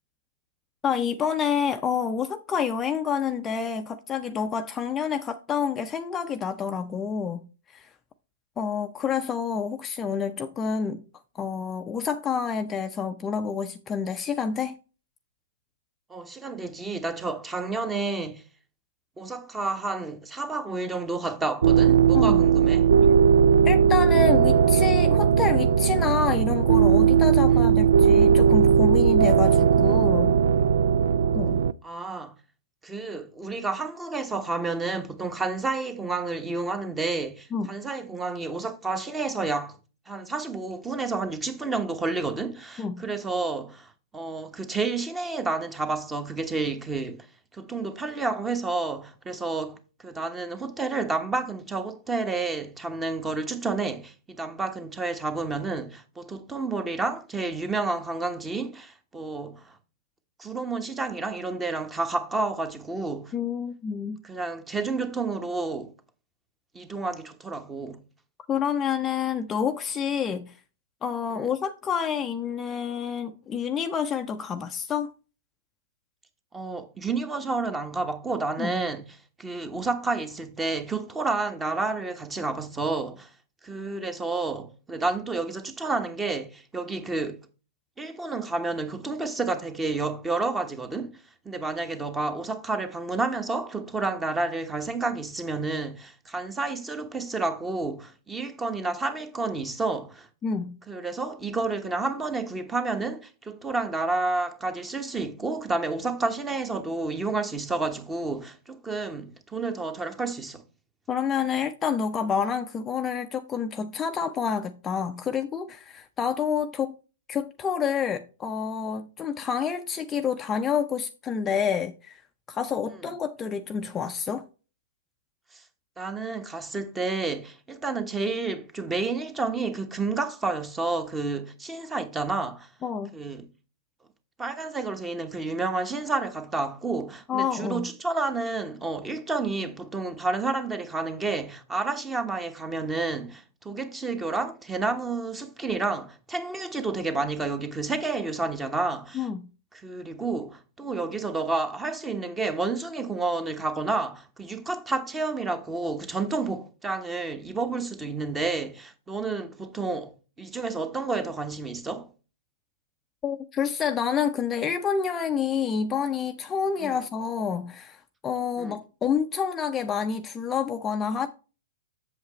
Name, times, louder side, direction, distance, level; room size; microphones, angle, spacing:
voice 1, 0.8-7.4 7.7-7.9 8.6-11.0 11.3-14.7 22.1-22.4 23.6-30.4 31.3-31.6 37.5-37.7 42.8-43.0 63.3-64.2 68.5-70.5 71.0-75.1 78.6-78.7 100.4-100.7 111.1-116.9 117.3-122.2 122.5-124.4 132.8-133.1 137.3-137.9 149.1-149.5 163.2-171.3, left 7 dB, 20° left, 0.6 m, -28 dB
voice 2, 16.1-18.4 19.2-22.9 27.5-27.7 31.8-32.3 32.8-39.8 40.1-47.3 47.5-59.8 60.4-63.3 64.2-65.9 66.7-68.0 71.3-71.5 76.5-79.1 79.4-83.3 83.6-87.4 88.0-91.2 91.4-100.3 100.9-110.6 125.5-125.6 126.0-132.7 133.1-133.5 134.4-149.3 149.7-162.1 166.8-167.0 168.6-168.8, right 3 dB, 10° right, 1.1 m, -30 dB
sound 1, 21.6-31.7, right 7 dB, 65° right, 0.4 m, -18 dB
7.9 x 7.3 x 3.1 m
figure-of-eight pair, 110°, 0 cm